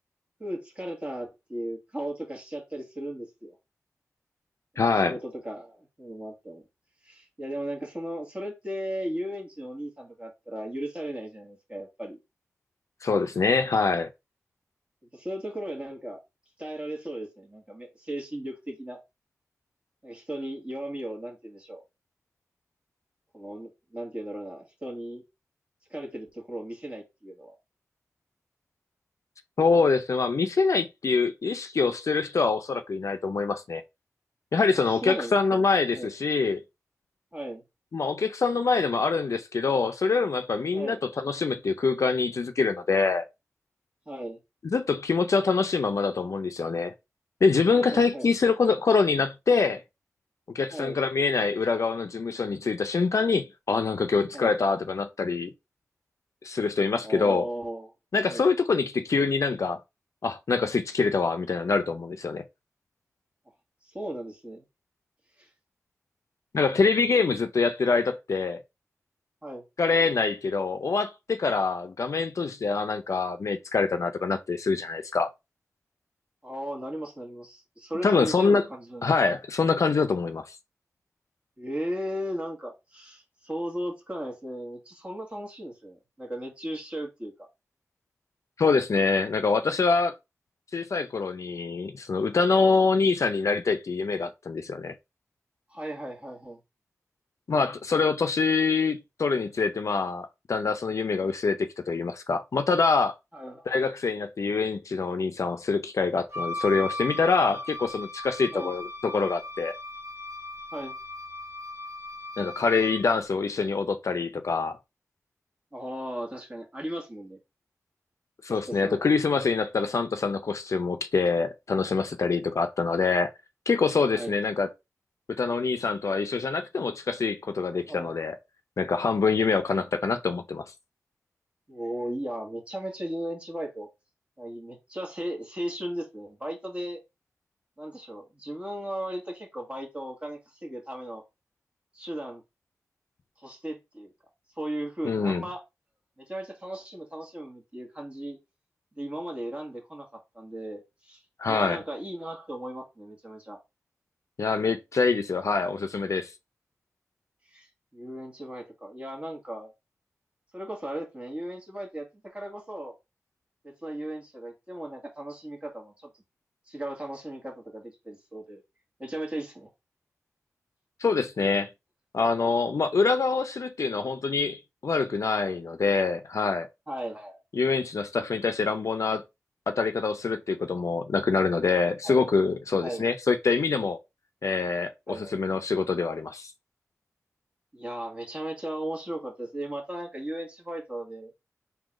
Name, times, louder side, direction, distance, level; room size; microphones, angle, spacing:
voice 1, 0.4-3.6 4.7-6.6 7.0-12.2 15.1-16.2 16.6-19.0 20.0-21.8 23.3-25.2 25.9-27.6 34.9-36.1 37.3-37.6 40.7-41.0 44.1-44.4 47.7-48.3 50.7-51.0 54.3-54.5 57.0-57.9 58.3-58.5 63.8-64.6 65.4-65.5 69.4-69.6 76.4-79.1 81.6-87.3 92.6-92.8 95.7-96.6 103.3-103.6 108.5-108.7 110.7-111.0 115.7-117.4 118.5-119.0 124.1-124.3 127.9-128.1 131.7-133.9 134.4-137.0 137.8-141.2 141.9-142.4 143.4-144.1 144.6-145.6 146.2-148.4 149.0-150.1 150.4-153.6 157.5-157.7 157.9-159.7 160.5-162.1 162.3-162.9 163.6-166.1 166.7-168.6 169.0-169.7 176.9-177.4 182.0-182.3 182.8-183.1 185.1-185.4 187.7-191.3, right 1 dB, 20° right, 1.9 m, -36 dB
voice 2, 4.8-5.2 13.0-14.1 29.6-33.8 34.5-36.6 37.9-43.2 44.6-46.9 47.4-49.8 50.5-55.5 56.4-57.5 58.1-59.8 60.2-62.4 66.5-68.6 69.8-75.3 78.0-78.6 79.0-80.6 88.6-90.1 90.7-94.9 97.5-103.1 103.7-109.7 112.4-114.8 118.4-123.3 123.7-124.7 125.3-128.4 128.8-130.7 145.0-145.5 151.4-151.8 154.4-156.3 171.0-171.7 172.1-176.7 177.5-179.2 179.7-184.0 184.4-186.5, left 4 dB, 65° left, 0.6 m, -25 dB
Wind instrument woodwind instrument, 106.3-113.1, left 2 dB, 55° right, 0.8 m, -37 dB
3.9 x 2.8 x 4.8 m
wide cardioid pair, 100°, 6 cm